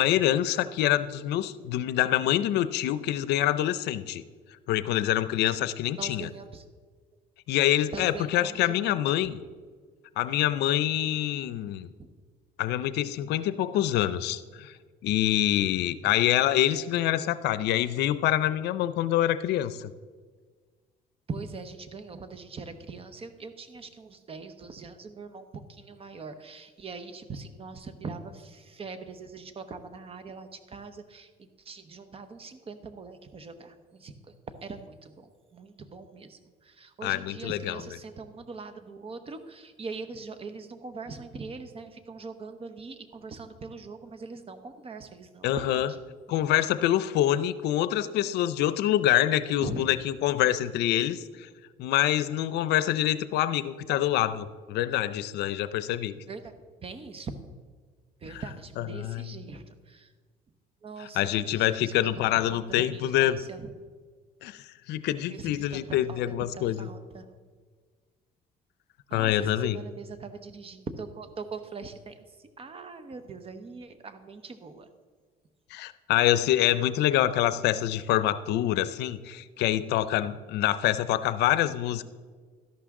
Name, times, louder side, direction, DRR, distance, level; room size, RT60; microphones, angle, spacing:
voice 1, 0.0-4.2 4.7-6.3 7.5-9.4 10.2-11.9 12.6-14.7 15.0-19.9 37.0-38.0 45.4-45.9 46.3-51.5 51.8-56.1 58.3-58.4 58.8-59.4 61.0-63.4 64.4-66.9 69.1-69.8 75.7-82.0, left 13 dB, 80° left, 15 dB, 0.5 m, -26 dB
voice 2, 6.0-6.6 7.9-9.1 21.3-34.1 34.6-36.4 36.7-45.9 49.6-49.8 56.3-56.4 56.8-57.4 58.2-60.1 60.8-61.9 62.5-63.6 65.3-66.2 66.5-67.3 69.1-69.3 69.6-72.1 72.6-74.9, right 4 dB, 35° right, 10 dB, 1.0 m, -42 dB
12.5 x 11.0 x 3.7 m, 1.5 s
cardioid pair, 110°, 17 cm